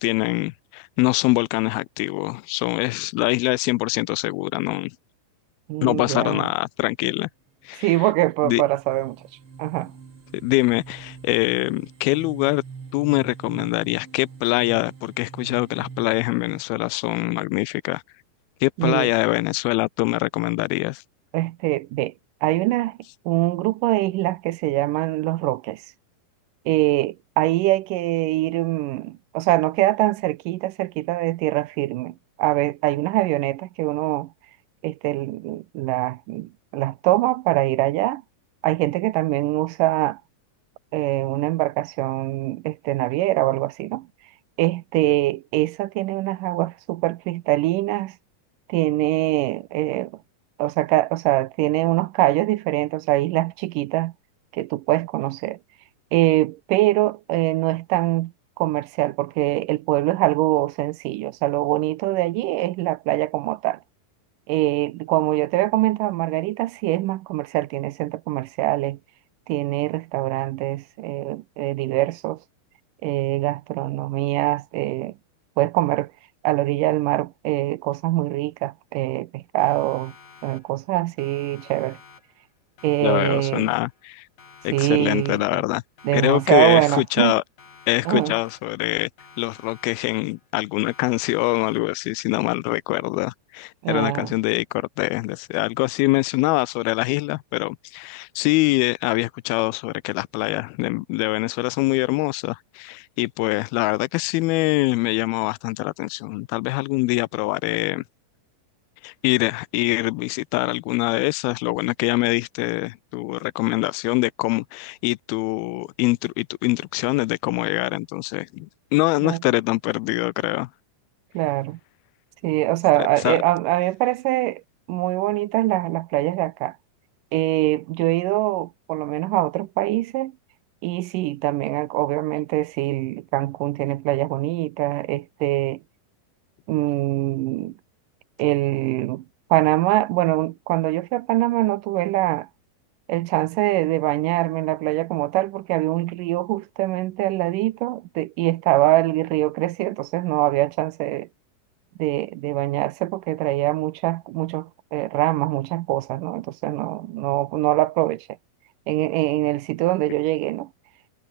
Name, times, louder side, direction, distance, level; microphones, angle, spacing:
voice 1, 0.0-4.9 5.8-7.3 7.6-8.1 8.4-8.6 10.4-12.6 12.9-18.0 18.6-21.0 83.0-84.3 84.6-85.8 86.1-87.4 87.9-89.1 89.4-108.0 109.0-120.7 123.2-123.4, left 22 dB, 90° left, 2.5 m, -24 dB
voice 2, 5.7-6.5 7.8-9.2 9.6-9.9 18.8-19.1 21.3-22.1 22.4-23.0 23.3-25.8 26.7-34.3 34.8-38.2 38.6-40.2 40.9-44.1 44.6-48.2 48.7-50.1 50.6-54.1 54.5-55.6 56.1-58.3 58.6-63.8 64.5-69.0 69.5-72.4 73.0-75.1 75.6-76.1 76.4-80.1 80.4-82.0 82.8-83.7 84.7-85.4 86.0-87.3 88.1-88.3 93.8-94.4 119.2-119.4 121.3-121.8 122.4-124.6 124.9-126.7 127.3-130.3 130.8-135.8 136.7-137.7 138.4-139.2 139.5-142.5 143.1-151.3 152.0-158.3 158.9-160.7, right 17 dB, 75° right, 2.1 m, -23 dB
sound 1, 7.7-7.8 8.1-16.6, right 5 dB, 40° right, 3.6 m, -43 dB
Siren, 79.6-80.9 81.2-82.5 82.8-84.1 84.4-85.7 86.0-87.3 87.6-88.9 89.2-90.5 90.8-92.1, left 5 dB, 50° left, 5.6 m, -50 dB
omnidirectional pair, 4.3 m